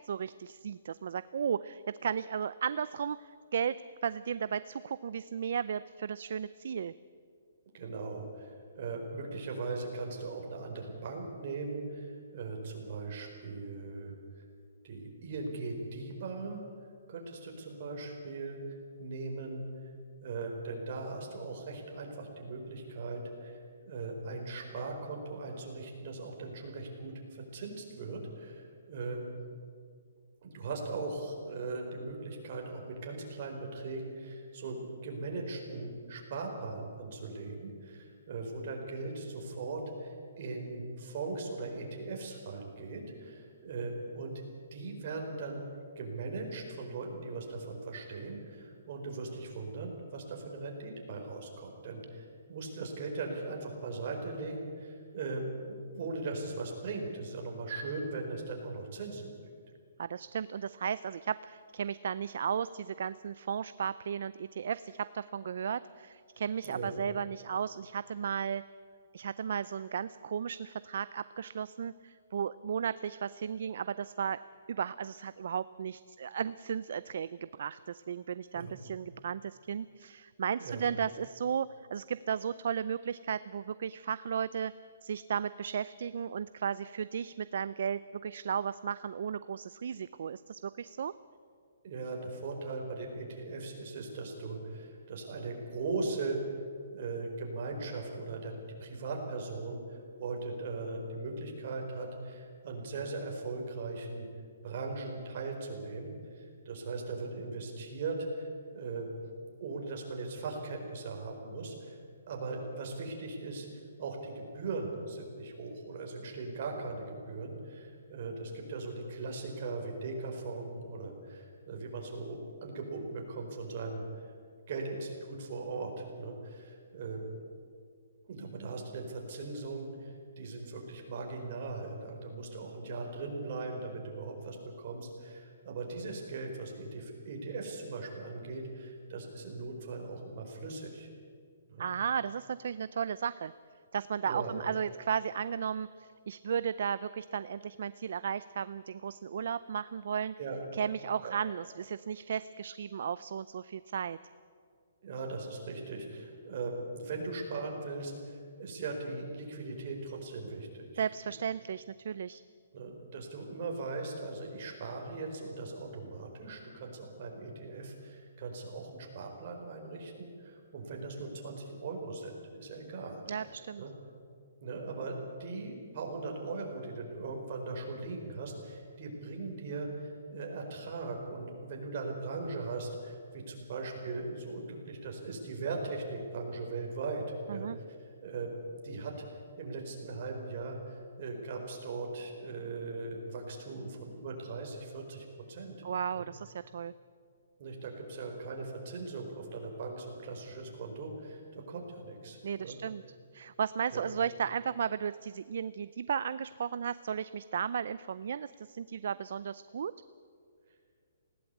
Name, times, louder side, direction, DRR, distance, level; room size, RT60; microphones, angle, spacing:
voice 1, 0.0-6.9 60.0-68.6 69.1-74.4 74.7-84.7 85.0-91.1 141.8-143.5 143.9-150.3 150.7-154.2 161.0-162.4 173.3-173.8 187.5-187.8 195.8-196.9 202.4-203.0 203.3-209.9, right 7 dB, 60° right, 16 dB, 0.4 m, -34 dB
voice 2, 7.7-14.1 14.8-16.6 17.1-19.6 20.2-29.3 30.4-44.3 44.7-45.6 46.0-59.5 66.6-66.9 78.5-78.7 80.6-80.8 91.8-96.6 96.9-98.5 98.8-104.3 104.6-109.1 109.6-112.0 112.3-113.7 114.0-124.3 124.7-127.2 128.3-141.1 141.7-141.9 144.2-144.5 150.4-150.6 151.2-151.3 155.0-161.0 162.7-173.2 173.8-173.9 174.6-187.8 188.2-188.5 188.8-195.8 196.1-196.3 197.6-202.8 203.9-204.1, right 3 dB, 40° right, 1 dB, 4.6 m, -39 dB
20.0 x 16.5 x 8.4 m, 2.2 s
hypercardioid pair, 165°, 0 cm